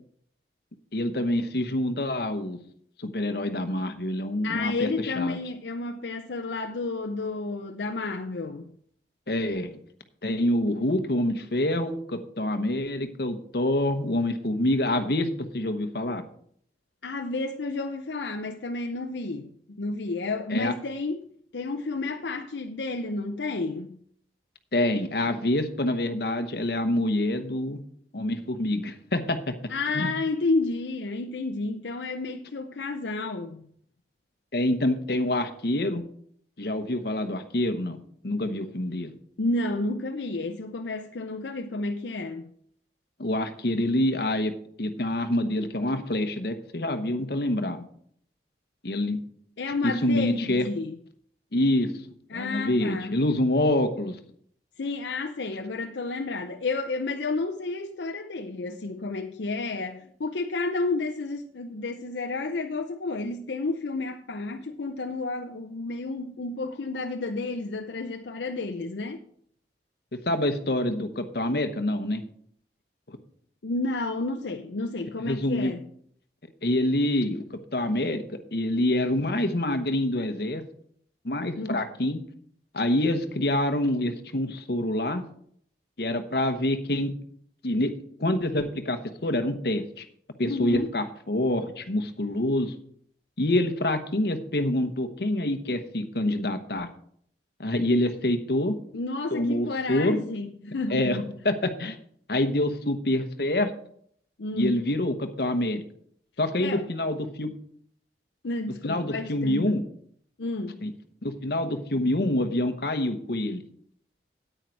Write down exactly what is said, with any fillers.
Ele também se junta aos super-heróis da Marvel. Ele é um- Ah, uma ele peça-chave. também é uma peça lá do, do da Marvel. É, tem o Hulk, o Homem de Ferro, o Capitão América, o Thor, o Homem-Formiga, a Vespa, você já ouviu falar? A Vespa eu já ouvi falar, mas também não vi. Não vi. É, É, mas a- tem, tem um filme à parte dele, não tem? tem. A Vespa, na verdade, ela é a mulher do Homem-Formiga. Ah, entendi, ah, entendi. Então é meio que o casal. Tem, tam- tem o Arqueiro, já ouviu falar do Arqueiro? Não, nunca vi o filme dele. Não, nunca vi. Esse eu confesso que eu nunca vi. Como é que é? O Arqueiro, ele, ah, ele, ele tem uma arma dele que é uma flecha, deve que você já viu, não tá lembrado. Ele É uma dificilmente é verde? isso, é uma Ah, verde. tá. Ele usa um óculos. Sim, ah, sei, agora eu tô lembrada. Eu, eu- mas eu não sei a história dele, assim, como é que é, porque cada um desses, desses heróis, é igual você falou, eles têm um filme à parte contando a- o- meio um, um pouquinho da vida deles, da trajetória deles, né? Você sabe a história do Capitão América? Não, né? Não, não sei, não sei como é que Resumiu. é. Ele, o Capitão América, ele era o mais magrinho do exército, mais Hum. fraquinho. Aí eles criaram, eles tinham um soro lá, que era para ver quem. E ne- quando eles aplicassem esse soro, era um teste. A pessoa ia Uhum. ficar forte, musculoso. E ele, fraquinho, eles perguntou quem aí quer se candidatar. Aí ele aceitou, Nossa, que tomou o soro. coragem! É, aí deu super certo e ele Hum. virou o Capitão América. Só que aí no É, final do filme, não, no desculpa, final do pode filme terminar. um Hum. Sim. No final do filme um, o avião caiu com ele.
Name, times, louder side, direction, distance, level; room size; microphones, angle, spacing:
voice 1, 0.9-2.6 3.0-5.4 9.3-9.7 10.2-16.2 20.5-20.7 24.7-27.8 28.1-29.5 29.9-30.1 34.5-36.0 36.6-38.0 38.2-39.1 43.2-47.8 48.8-49.2 49.8-50.7 51.5-51.9 52.3-54.2 70.1-72.2 73.1-73.2 75.3-75.7 76.6-80.6 81.2-82.2 82.7-85.2 86.0-87.1 87.6-87.9 88.2-90.0 90.4-92.7 93.4-96.9 97.6-98.8 99.3-100.2 100.9-101.2 101.4-102.0 102.3-103.7 104.5-105.8 106.4-107.5 108.8-109.8 110.8-110.9 111.2-113.6, left 1 dB, 60° left, 1.0 m, -26 dB
voice 2, 4.4-8.7 17.0-21.2 21.5-24.0 29.7-33.7 39.4-42.5 49.6-51.0 52.3-53.2 54.8-69.2 73.6-75.8 81.6-81.9 90.4-90.9 98.9-101.3 104.4-104.8 106.6-106.8 108.4-109.7 110.4-110.8, left 3 dB, 80° left, 0.6 m, -31 dB
9.3 x 9.1 x 4.6 m
head